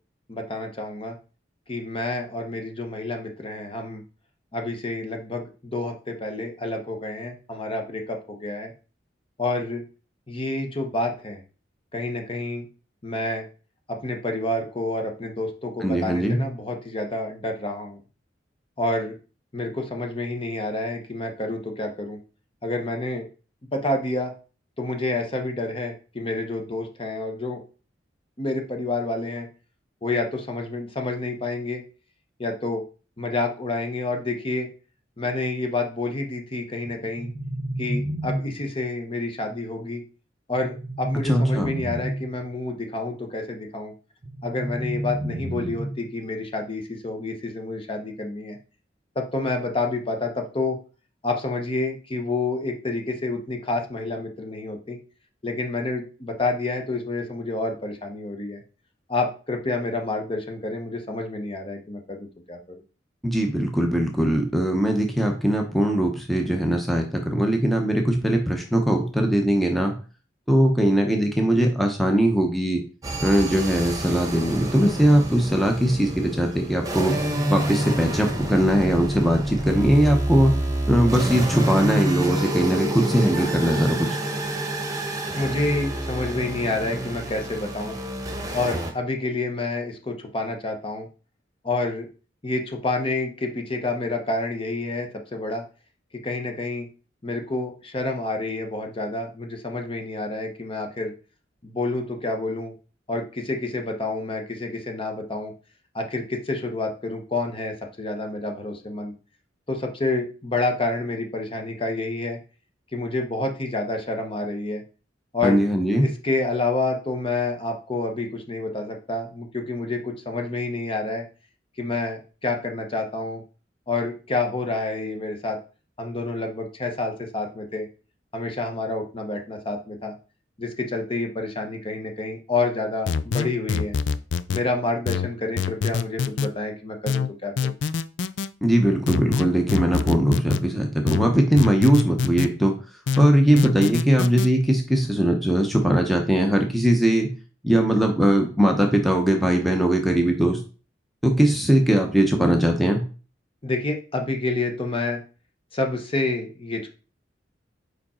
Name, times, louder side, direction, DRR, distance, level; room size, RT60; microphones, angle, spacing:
voice 1, 0.3-1.2 1.7-4.0 4.5-8.7 9.4-9.8 10.3-11.4 11.9-12.7 13.0-13.5 13.9-18.0 18.8-19.1 19.5-22.2 22.6-23.2 23.7-24.3 24.8-27.6 28.4-29.5 30.0-31.8 32.4-32.8 33.2-34.7 35.2-37.3 37.8-40.0 40.5-43.9 44.4-48.6 49.1-50.8 51.2-55.0 55.4-58.6 59.1-62.8 85.3-88.0 88.5-91.1 91.6-92.1 92.4-95.6 96.2-96.9 97.2-101.1 101.6-102.7 103.1-105.5 105.9-109.1 109.7-112.4 112.9-114.8 115.3-115.6 116.0-121.2 121.8-123.4 123.9-125.6 126.0-127.9 128.3-130.1 130.6-134.0 134.5-137.7 153.6-155.2 155.7-156.9, left 2 dB, 30° left, 4 dB, 0.9 m, -28 dB
voice 2, 15.8-16.4 41.2-41.7 63.2-69.9 70.5-72.8 73.2-77.1 77.5-80.5 80.9-84.1 115.4-116.1 138.6-142.7 143.2-147.3 147.6-150.6 151.2-153.0, equal, ahead, 2 dB, 0.8 m, -20 dB
sound 1, 36.8-38.8 40.5-42.4 44.2-46.2, right 1 dB, 35° right, 0.7 m, -30 dB
sound 2, 73.0-88.9, right 1 dB, 20° right, 1.1 m, -28 dB
sound 3, 133.1-134.6 135.1-136.5 137.1-138.5 139.1-140.6 141.1-142.5 143.1-144.5, left 6 dB, 70° left, 0.4 m, -25 dB
5.0 x 4.8 x 4.3 m, 0.36 s
head